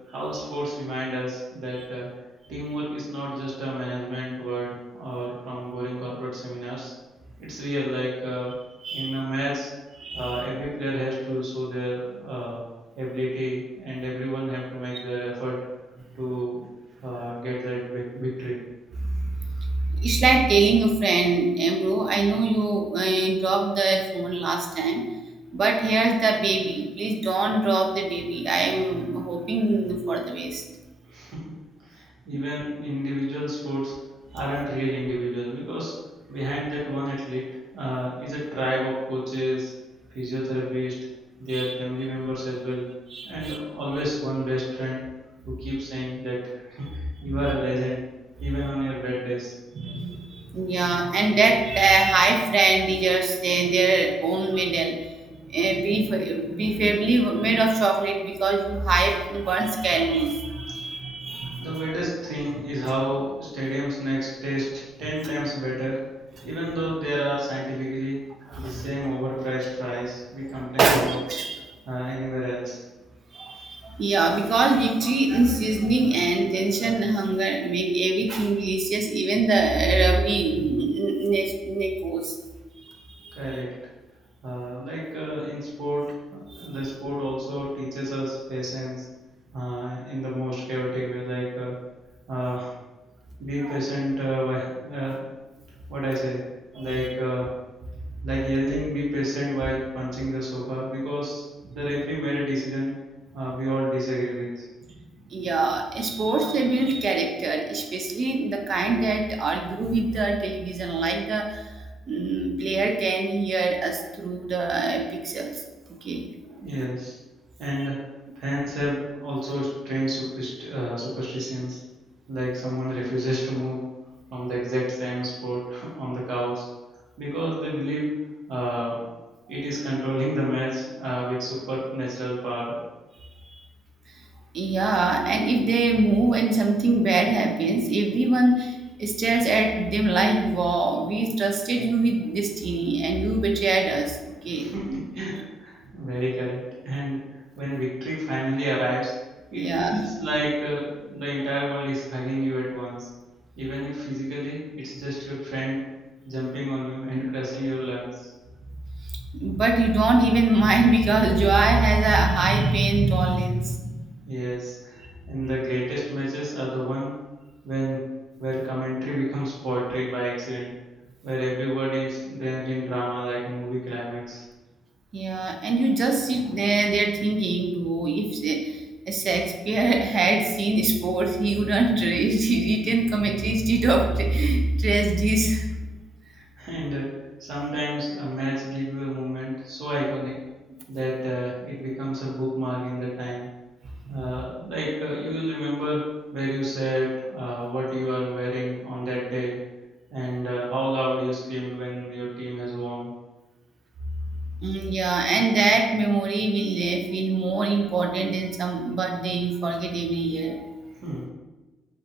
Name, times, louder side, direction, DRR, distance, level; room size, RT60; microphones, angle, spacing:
voice 1, 0.1-2.1 2.5-6.9 7.4-8.5 8.9-9.7 10.1-12.6 13.0-15.6 16.1-16.6 17.0-18.6 31.1-31.5 31.8-33.9 34.3-35.9 36.3-39.7 40.1-41.0 41.4-42.9 43.2-45.1 45.5-48.0 48.4-49.6 61.6-66.0 66.4-68.2 68.6-71.2 71.8-72.8 83.4-83.7 84.4-89.1 89.5-91.8 92.3-92.7 93.4-95.2 95.9-96.4 96.7-97.6 98.2-101.4 101.7-103.0 103.3-104.6 116.5-117.1 117.6-118.0 118.4-121.8 122.3-123.9 124.3-126.7 127.2-128.1 128.5-129.1 129.5-132.8 144.5-149.2 149.5-153.1 153.6-155.9 156.3-158.3 164.3-167.1 167.6-168.1 168.4-170.7 171.2-174.4 186.3-187.1 187.4-190.4 190.9-193.5 194.1-199.6 200.1-203.1 211.0-211.2, equal, 75° right, -5 dB, 0.8 m, -29 dB
voice 2, 8.8-9.2 10.0-10.4 19.0-19.2 19.6-25.0 25.5-30.6 32.3-32.4 41.5-41.7 43.1-43.6 47.2-47.4 48.4-48.5 49.8-55.2 55.5-61.8 68.5-68.9 70.8-71.6 73.3-82.4 82.8-83.4 86.5-86.7 93.6-93.8 96.8-97.0 105.3-115.6 116.0-116.3 117.8-117.9 134.5-144.7 149.5-150.1 157.1-157.3 159.3-164.0 175.1-185.7 194.0-194.3 204.6-210.7, right 3 dB, 50° right, 4 dB, 0.4 m, -23 dB
2.6 x 2.2 x 2.5 m, 1.1 s
cardioid pair, 90°, 0 cm